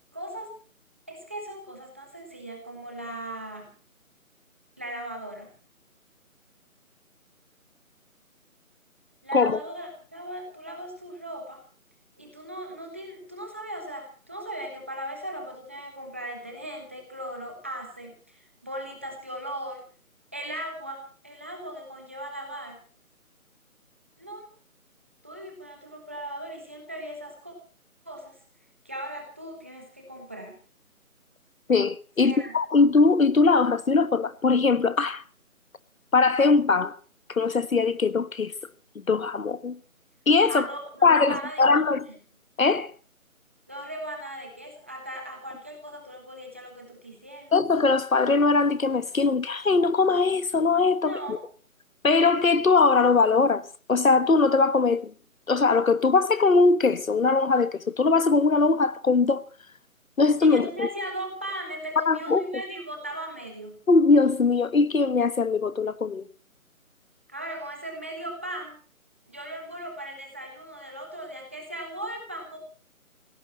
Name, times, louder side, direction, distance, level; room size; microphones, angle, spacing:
voice 1, 0.1-0.5 1.1-3.7 4.8-5.5 9.2-11.6 12.2-19.9 20.3-22.8 24.2-24.4 25.2-27.5 28.0-28.4 28.8-30.6 32.2-32.5 40.5-42.2 43.7-47.5 51.0-51.4 60.4-63.8 67.3-68.8 69.3-72.6, right 1 dB, 10° right, 1.3 m, -38 dB
voice 2, 31.7-35.2 36.1-37.0 37.3-38.5 38.9-39.8 40.3-40.7 41.0-42.0 42.6-42.9 47.5-51.1 52.0-55.1 55.5-59.4 60.2-60.9 62.1-62.4 63.9-66.2, left 4 dB, 70° left, 1.4 m, -21 dB
28.0 x 17.5 x 2.9 m
figure-of-eight pair, 175°, 43 cm